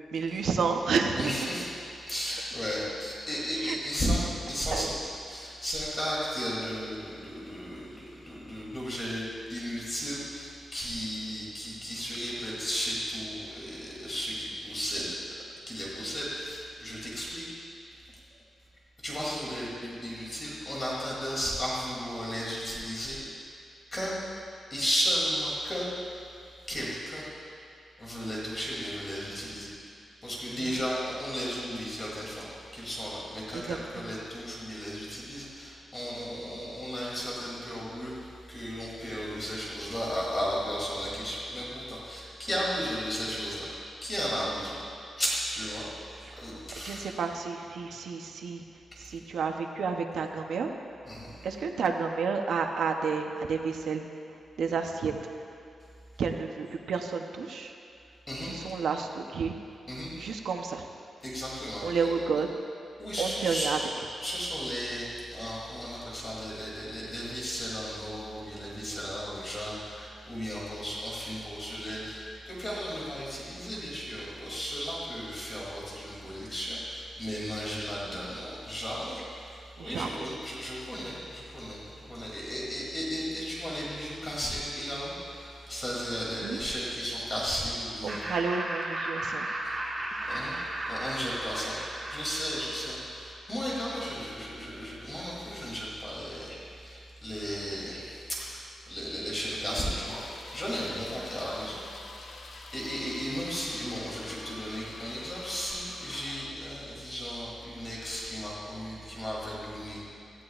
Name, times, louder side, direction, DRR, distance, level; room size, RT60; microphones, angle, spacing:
voice 1, 0.1-1.3 3.6-3.8 4.7-4.9 30.6-30.8 33.5-34.2 46.3-46.4 46.8-48.6 49.0-50.7 51.4-54.0 54.6-55.1 56.2-57.7 58.4-59.5 60.2-60.8 61.8-62.5 63.2-63.8 79.8-80.3 86.4-86.6 88.0-89.5, right 5 dB, 80° right, 4 dB, 0.8 m, -31 dB
voice 2, 1.1-1.7 2.1-5.0 5.3-15.1 15.7-17.4 19.0-23.2 23.9-24.2 24.7-26.1 26.7-27.3 28.0-29.7 30.2-43.7 44.0-44.8 45.2-45.9 46.4-47.1 49.0-49.1 51.1-51.4 58.3-58.5 59.9-60.1 61.2-62.2 63.0-63.7 64.2-88.4 89.6-89.9 90.2-90.6 90.9-98.5 98.9-100.2 100.5-102.3 102.7-110.0, equal, 20° left, -6 dB, 2.8 m, -34 dB
Laughter, 88.1-93.4, right 1 dB, 20° right, 1.3 m, -35 dB
sound 1, 99.9-106.6, left 3 dB, 65° left, 1.0 m, -47 dB
17.5 x 14.0 x 2.5 m, 2.4 s
wide cardioid pair, 150°, 0 cm